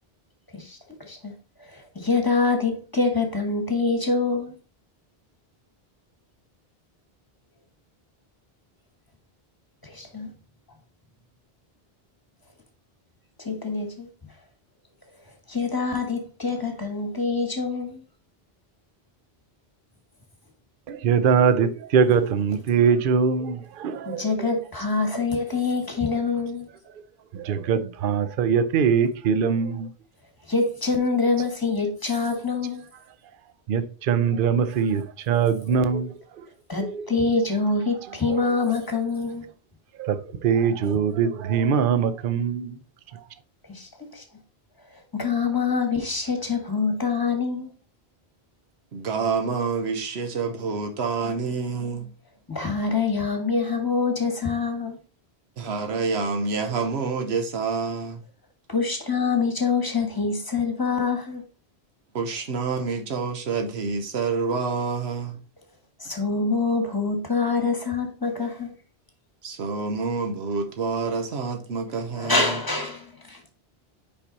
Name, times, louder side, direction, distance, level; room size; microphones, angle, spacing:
voice 1, 0.5-1.3 1.6-4.5 9.8-10.3 13.4-14.1 15.5-18.0 24.1-26.7 30.5-32.8 36.7-39.5 43.7-44.2 45.1-47.7 52.5-55.0 58.7-61.4 66.0-68.7 72.1-73.5, left 4 dB, 20° left, 1.3 m, -25 dB
voice 2, 20.9-24.5 26.9-27.0 27.3-29.9 33.7-36.5 36.8-37.1 38.1-38.5 39.9-42.8 43.1-43.3, right 6 dB, 60° right, 0.7 m, -23 dB
voice 3, 48.9-52.1 55.6-58.2 62.1-65.4 69.4-72.6, right 4 dB, 90° right, 1.2 m, -27 dB
5.6 x 5.0 x 3.9 m
omnidirectional pair, 1.1 m